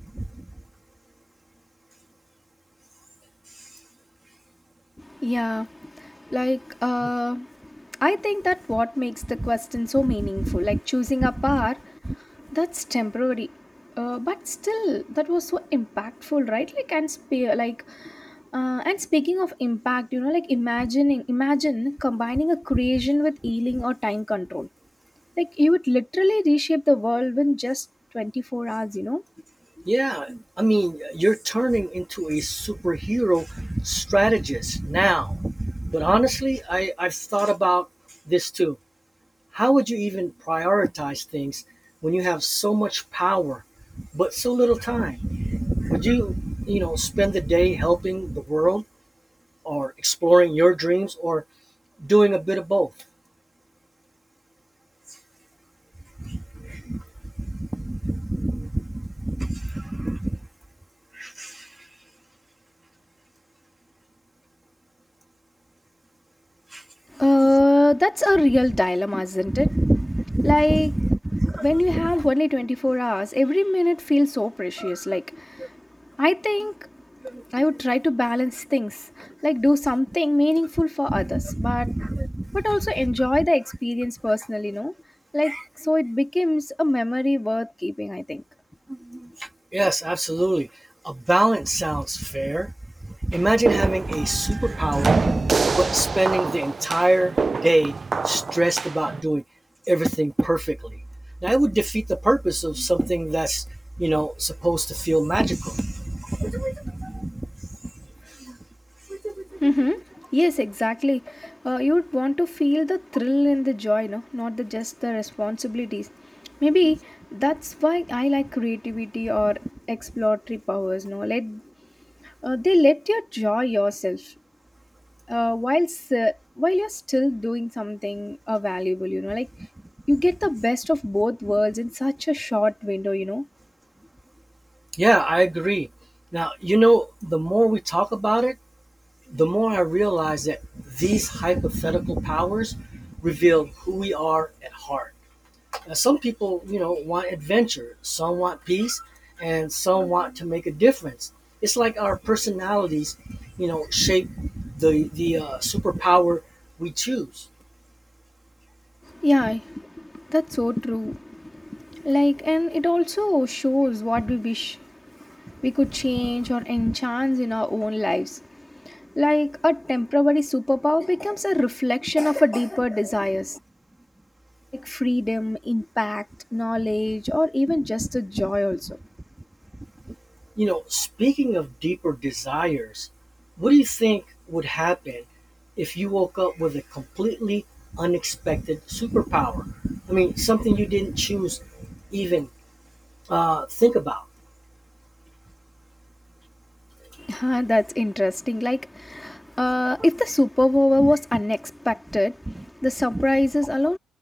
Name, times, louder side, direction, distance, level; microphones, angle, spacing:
voice 1, 5.0-13.6 13.9-24.7 25.4-27.9 28.1-29.2 67.2-69.7 70.4-70.9 71.6-75.8 76.2-76.9 77.5-82.1 82.5-84.9 85.3-85.6 85.8-88.4 109.6-110.0 110.3-121.6 122.2-124.3 125.3-129.5 130.1-133.5 159.1-173.6 174.7-176.3 176.5-179.0 197.2-204.0, left 1 dB, 10° left, 2.5 m, -23 dB
voice 2, 10.0-10.8 11.2-11.7 12.0-12.1 23.7-23.8 29.9-37.9 38.3-38.8 39.5-41.6 42.0-43.6 44.0-48.8 49.6-51.4 52.0-52.9 56.2-57.0 57.4-60.4 61.1-61.7 66.7-66.8 69.5-72.3 74.8-74.9 77.2-77.4 81.1-82.5 83.1-83.2 85.4-85.6 89.1-90.7 91.0-92.7 93.2-97.3 97.6-97.9 98.2-99.4 99.9-100.9 101.4-103.6 104.0-107.4 109.1-109.7 135.0-135.9 136.3-138.5 139.3-145.1 145.9-149.0 149.4-151.3 151.6-156.4 156.8-157.4 166.8-166.9 178.0-178.1 180.6-183.1 183.6-184.2 184.5-185.2 185.8-187.6 187.9-192.5 193.3-194.2 201.0-201.1 202.5-202.6 203.1-203.2, right 1 dB, 10° right, 2.6 m, -23 dB
sound 1, 93.3-99.2, right 4 dB, 35° right, 0.6 m, -26 dB
cardioid pair, 90°, 0 cm